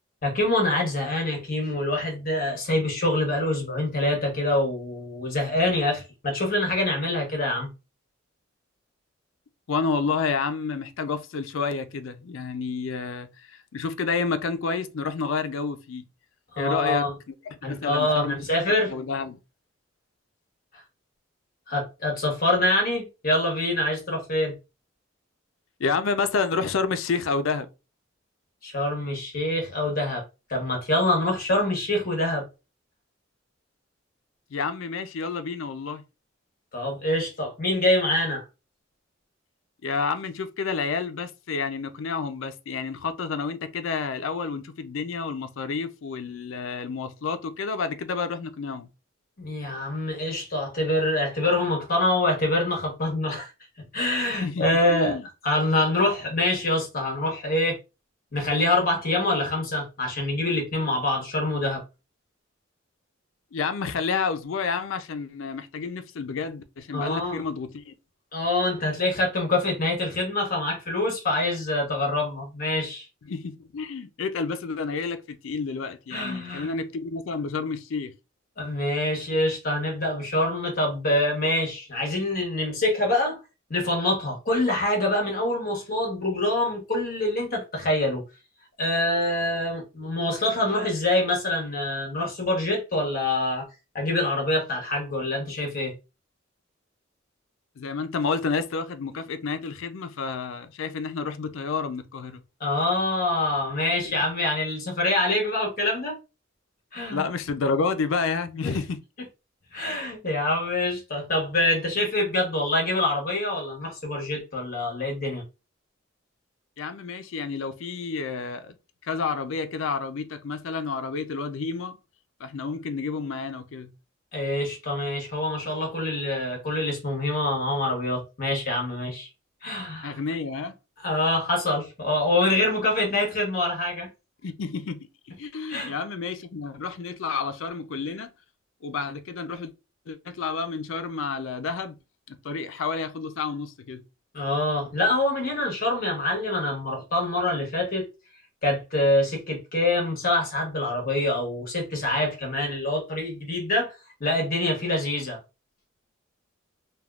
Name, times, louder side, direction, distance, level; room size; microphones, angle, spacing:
voice 1, 0.2-7.7 16.5-17.1 17.6-18.9 20.7-20.8 21.7-24.5 28.6-30.2 30.5-32.5 36.7-38.4 49.4-53.5 53.8-55.2 55.4-57.8 58.3-61.8 66.9-67.4 68.3-73.1 76.1-76.7 78.6-83.4 83.7-88.2 88.8-93.7 93.9-95.9 102.6-106.2 106.9-107.2 108.6-108.8 109.7-115.4 124.3-129.3 129.6-130.2 131.0-134.1 135.7-135.9 144.3-148.0 148.6-155.4, left 1 dB, 45° left, 1.0 m, -25 dB
voice 2, 9.7-16.0 16.6-17.1 17.7-18.3 18.7-19.4 25.8-27.7 34.5-36.0 39.8-48.9 54.3-55.3 63.5-67.9 73.3-78.1 97.8-102.4 104.1-104.2 107.1-109.0 116.8-118.7 119.0-122.0 122.4-123.9 130.0-130.7 134.4-138.3 138.8-139.7 140.1-142.0 142.3-144.0, left 5 dB, 80° left, 0.4 m, -30 dB
3.5 x 2.2 x 2.3 m
head